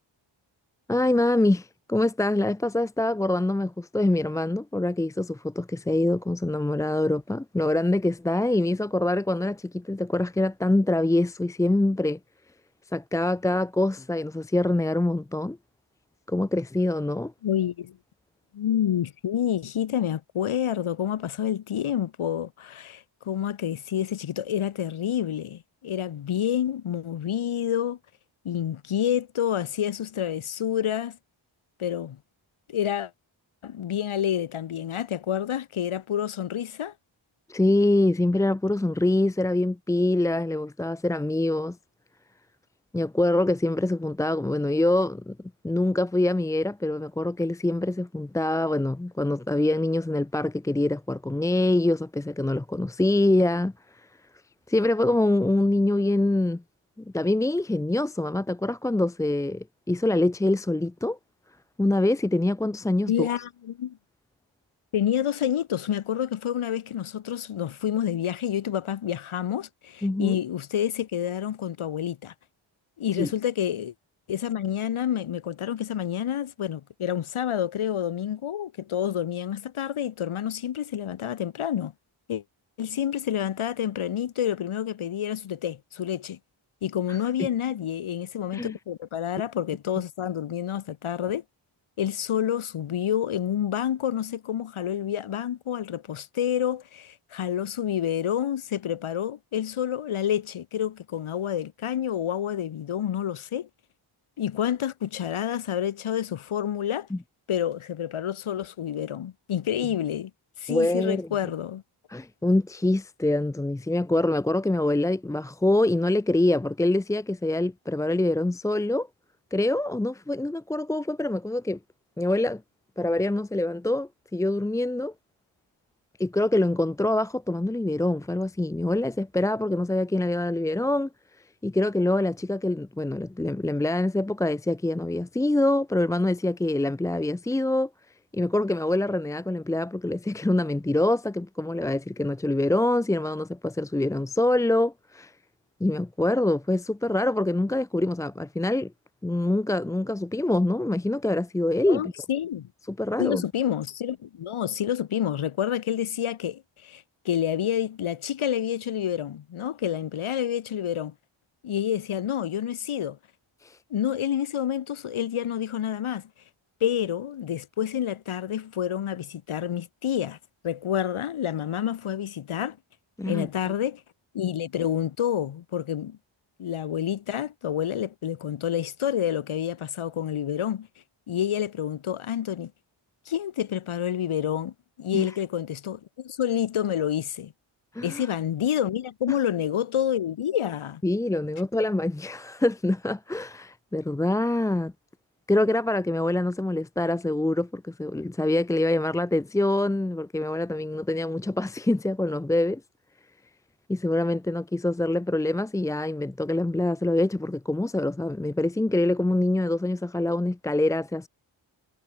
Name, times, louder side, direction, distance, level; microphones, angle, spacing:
voice 1, 0.9-12.2 12.9-15.6 16.3-17.3 37.5-41.8 42.9-45.4 45.6-54.1 54.7-56.6 57.1-61.2 61.8-63.3 70.0-70.4 73.2-73.3 87.1-87.5 88.5-88.8 107.1-107.2 110.7-111.3 112.1-119.1 119.5-121.8 122.2-122.6 123.0-125.1 126.2-131.1 131.6-137.9 138.3-145.3 145.8-148.9 149.2-152.1 152.9-153.4 163.6-163.8 173.2-173.7 185.1-185.3 187.9-188.3 189.3-189.4 191.0-194.9 195.5-202.8 203.9-211.3, left 2 dB, 10° left, 0.3 m, -25 dB
voice 2, 17.4-18.0 18.5-28.0 28.4-31.2 31.8-32.2 32.7-33.1 33.6-36.9 63.1-64.0 64.9-72.3 73.0-73.9 74.3-81.9 82.3-82.4 82.8-86.4 86.8-91.4 92.0-103.7 104.4-107.1 107.5-110.3 110.6-111.8 151.9-152.7 153.2-161.1 161.6-163.2 163.9-166.2 166.8-170.4 170.6-172.8 173.3-174.0 174.3-176.2 176.6-180.9 181.3-182.7 183.3-187.5 188.0-191.0, left 10 dB, 90° left, 1.2 m, -28 dB
wide cardioid pair, 110°, 48 cm